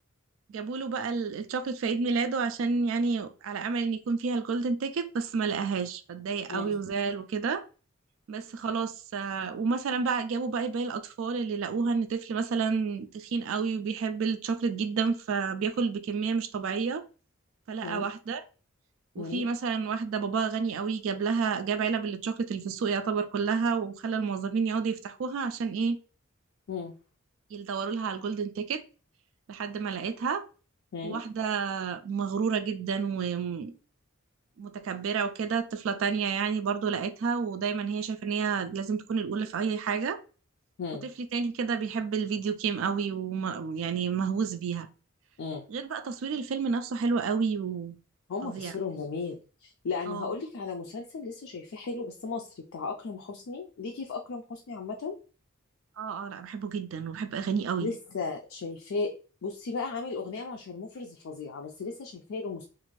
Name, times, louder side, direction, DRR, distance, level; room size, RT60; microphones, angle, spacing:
voice 1, 0.5-7.6 8.3-17.0 17.7-18.4 19.2-26.0 27.5-28.8 29.5-30.4 31.0-33.7 34.6-40.2 41.3-44.9 45.7-48.0 48.4-48.7 50.1-50.3 56.0-57.9, right 5 dB, 65° right, 9 dB, 0.3 m, -30 dB
voice 2, 48.3-55.2 57.8-59.1 59.4-62.7, left 4 dB, 65° left, 2 dB, 0.4 m, -35 dB
2.5 x 2.5 x 3.0 m, 0.36 s
head